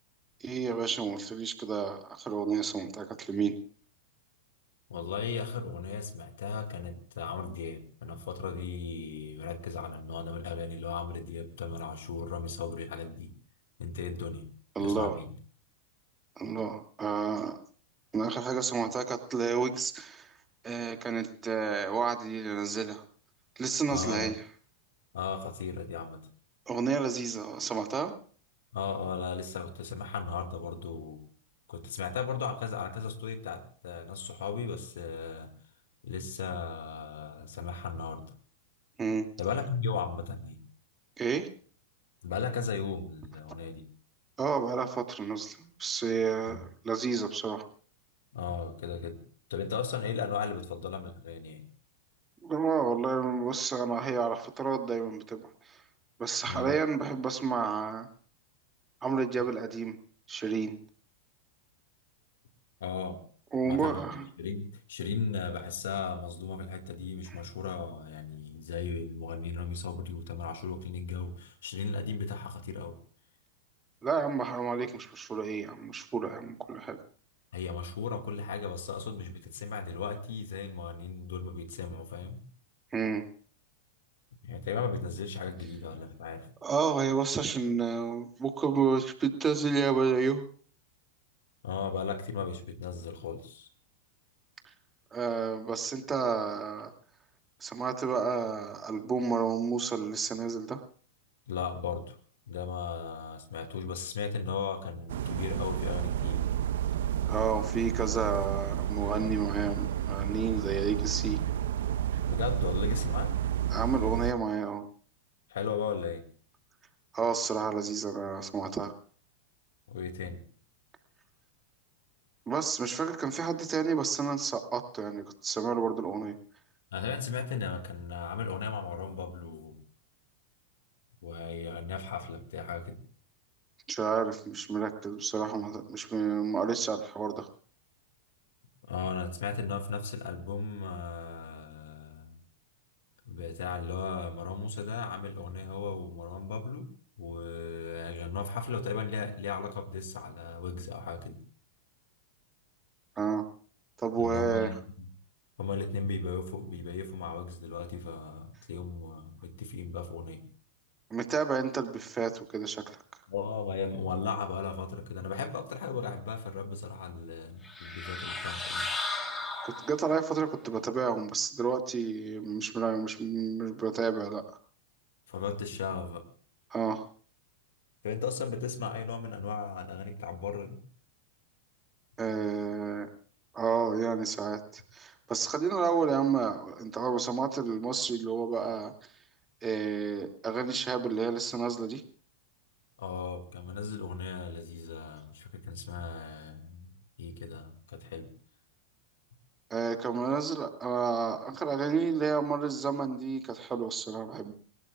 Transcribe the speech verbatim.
ايه يا باشا، ما قلتليش كده اخر اغنية سمعتها كانت لمين؟ والله آخر أغنية سمعتها كانت عمرو دياب. أنا الفترة دي مركز على النوع ده من الأغاني، اللي هو عمرو دياب، تامر عاشور، رامي صبري، الحاجات دي. أنت إيه الدنيا؟ تسمع الله. مين؟ الله آه. انا اخر حاجة سمعتها كانت لويجز. آه كانت آه وعد دي اللي نزلها، لسه نازلة هي. آه. آه، خطيرة دي عامة. اغنية لذيذة سمعتها. آه آه، لا لسه كنت سامعها النهاردة برضو. كنت سمعتها برضو على كذا على كذا ستوري بتاعت ناس صحابي، بس آه لسه سامعها النهاردة. مم. ده بقالها كام يوم عامة دي؟ ايه. بقالها كذا يوم الأغنية دي. اه بقالها فترة نازلة، بس هي لذيذة بصراحة. اه، كده كده. طب انت اصلا ايه الانواع اللي بتفضلها من الاغاني؟ اه والله، بص انا هي على فترات دايما بتبقى، بس اه. حاليا بحب اسمع عمرو دياب القديم، شيرين. اه، عامة شيرين شيرين بحسها مظلومة في الحتة دي، مش مشهورة يعني زي المغنيين رامي صبري وتامر عاشور واكلين الجو. شيرين القديم بتاعها خطير قوي. لا يا عم حرام عليك، مش مشهورة ايه يا عم، مشهورة يا عم كل حاجة. هي مشهورة وكل حاجة، بس اقصد مش بتتسمع دلوقتي زي المغنيين دول ما بيتسمعوا، فاهم؟ مم. يعني تقريبا ما بتنزلش حاجات جديدة، ولا مش عارف. اه هي بس عشان آه، ممكن مش بتنزل يا ايوه. اه، بقالها كتير ما بيش بتنزل خالص. آه بس انت سمعت بقى ألبوم مروان موسى اللي لسه نازل ده؟ لا برضو، ده ما سمعتوش، بس سمعت ان هو كان كبير قوي في اغاني كتير. اه في كذا مغني معاه، مغنيين زي ليجاسي. بجد والله ليجاسي معاه؟ عامل أغنية معاه اه. حلوة بقى ولا ايه؟ اه الصراحة لذيذة، أنا سمعتها. وايه تاني؟ بس مش فاكر كان في حد تاني، بس أنا سقطت يعني كنت سامع له برضه الأغنية. انا تقريبا سمعت ان كان عامل اغنية مع مروان بابلو وهيغنيها في حفلة بتاع حاجة كده. مش عارف، مش مركز بصراحة، ما- مش م- ما قريتش على الحوار ده. اه، انا سمعت ان هو في نفس الالبوم آه، بتاع اللي هو مروان موسى ده، عامل اغنية هو ومروان بابلو وهيغنوها في حفلة، وتقريبا ليها ليها علاقة بديس على ويجز او حاجة كده. اه طب و ان هما هما الاتنين بيبيفوا بيبيفوا مع ويجز دلوقتي، فتلاقيهم متفقين بقى في اغنية. متابع انت البفات وكده شكلك. اه، هي مولعة بقالها فترة كده. أنا بحب أكتر حاجة بحبها في الراب بصراحة ال- البيفات اللي بتعمل دي. كنت جات عليا فترة كنت بتابعهم، بس دلوقتي مش مش مش بتابع لا. فقدت الشغف بقى. اه. طب أنت أصلا بتسمع أي نوع من أنواع الأغاني بتاع بره دي؟ اه آه، يعني ساعات. بس خلينا الأول يا عم، انت لو سمعت المصري اللي هو بقى آه أغاني شهاب اللي هي لسه نازلة دي. اه، كان منزل أغنية لذيذة، مش فاكر كان اسمها إيه كده، كانت حلوة. آه كان منزل آه آخر أغاني اللي هي مر الزمن دي كانت حلوة الصراحة، بحب.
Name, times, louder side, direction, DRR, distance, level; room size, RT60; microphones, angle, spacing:
voice 1, 0.4-3.5 14.8-15.1 16.4-17.6 18.1-20.3 20.6-23.0 23.6-24.4 26.7-28.1 39.0-39.3 41.2-41.5 44.4-47.6 52.4-55.8 56.2-58.1 59.0-60.0 60.3-60.8 63.5-64.2 74.0-77.0 82.9-83.2 86.6-90.5 95.1-96.9 97.6-100.8 107.3-111.4 113.7-114.8 117.1-118.9 122.5-126.4 133.9-137.5 153.2-153.4 154.0-154.7 161.1-163.0 169.6-174.4 176.7-177.0 182.2-183.1 183.5-188.9 189.6-192.0 199.7-204.5, right 5 dB, 20° right, 5 dB, 2.6 m, -31 dB
voice 2, 4.9-13.3 13.8-14.5 14.8-15.3 23.9-24.3 25.1-26.2 28.7-31.2 31.7-35.5 36.0-38.3 39.4-40.6 42.2-43.8 46.4-46.6 48.3-49.2 49.5-51.6 56.5-56.7 62.8-63.2 63.6-73.0 77.5-82.4 84.4-86.5 91.6-93.7 101.5-102.2 102.5-106.5 112.3-113.4 115.5-116.2 119.9-120.4 126.9-129.8 131.2-133.0 138.9-142.4 143.3-146.9 147.2-151.4 154.2-155.1 155.6-160.5 163.3-168.9 175.3-176.3 178.0-180.8 193.0-196.9 197.2-198.3, left 6 dB, 75° left, 8 dB, 2.2 m, -36 dB
sound 1, 105.1-114.3, right 11 dB, 70° right, 1.1 m, -31 dB
sound 2, 167.6-170.3, left 3 dB, 15° left, 3.3 m, -35 dB
28.5 x 17.5 x 2.4 m, 0.43 s
hypercardioid pair, 100°, 0 cm